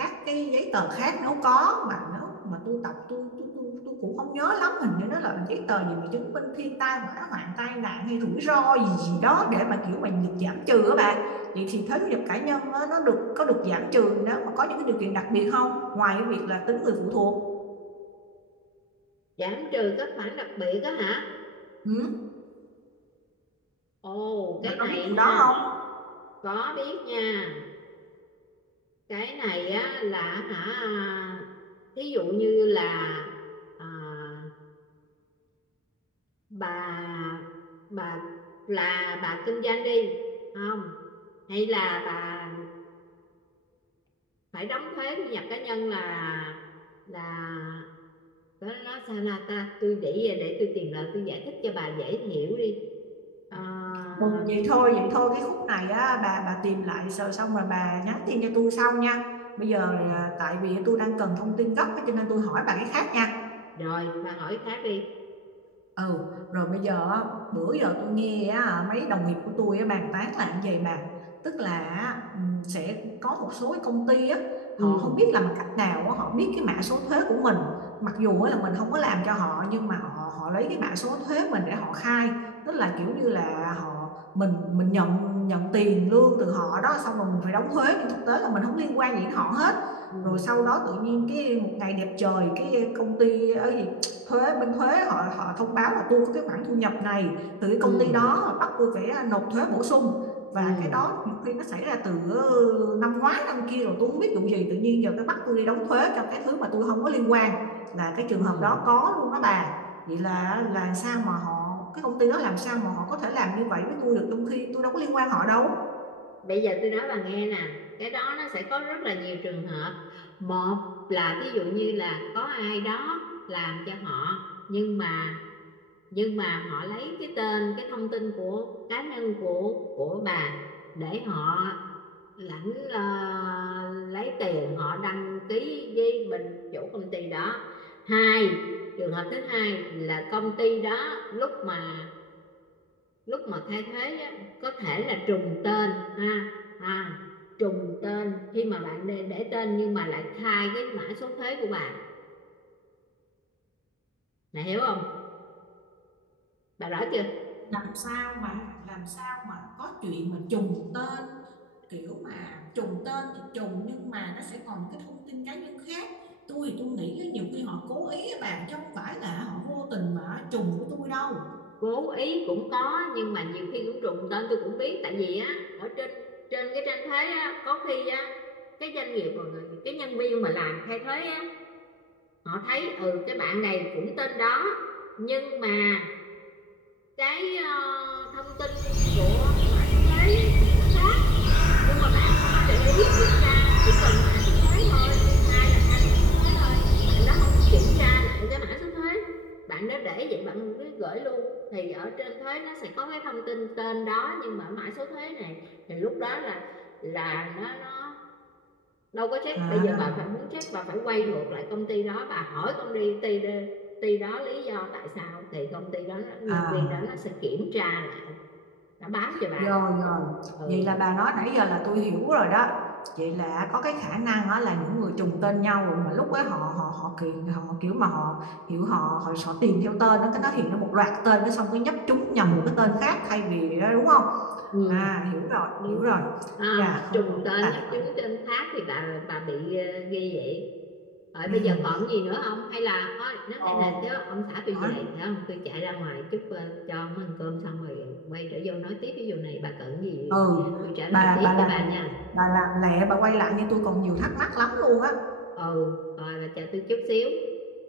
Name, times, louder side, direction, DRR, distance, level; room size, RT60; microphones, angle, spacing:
voice 1, 0.0-17.4 21.8-22.2 24.6-25.7 54.2-59.2 59.6-63.3 66.0-71.0 71.4-74.4 74.8-77.7 78.0-82.4 82.6-89.8 90.2-100.2 100.5-107.6 107.9-109.7 110.1-115.8 157.7-161.3 161.9-166.1 166.5-171.4 209.6-210.1 211.2-211.3 216.5-217.0 219.6-220.3 220.7-222.8 223.2-234.3 234.9-236.3 236.8-237.4 237.6-237.7 241.5-241.8 243.6-244.0 244.7-245.0 250.3-251.9 252.3-255.2, right 3 dB, 75° right, 5 dB, 0.9 m, -25 dB
voice 2, 19.4-21.2 24.0-25.5 26.4-27.6 29.1-31.4 32.0-33.3 33.8-34.5 36.5-37.5 37.9-38.2 38.7-40.1 40.5-40.9 41.5-42.7 44.5-46.6 47.1-47.9 48.6-52.8 53.5-54.5 60.1-60.2 63.8-65.0 74.8-75.2 90.1-90.5 97.8-98.2 100.6-101.0 108.4-108.7 116.4-120.8 121.1-123.2 123.5-124.4 124.7-125.4 126.1-130.5 130.9-131.8 132.4-138.6 139.0-142.1 143.3-146.5 146.8-147.2 147.6-152.0 154.5-155.0 156.8-157.3 158.5-158.7 171.8-176.2 176.5-178.3 178.8-181.4 182.4-184.8 185.2-186.1 187.2-191.2 191.8-199.2 199.7-206.6 207.0-208.2 209.1-213.7 214.0-218.4 219.0-219.7 220.6-220.9 230.4-230.6 234.7-235.1 235.8-236.2 236.6-240.6 241.3-250.5 250.8-252.1 255.6-257.4, left 1 dB, 20° left, 3 dB, 0.8 m, -30 dB
Bird, 188.5-198.5, equal, 55° left, 2.5 m, -19 dB
17.5 x 7.9 x 2.6 m, 2.4 s
head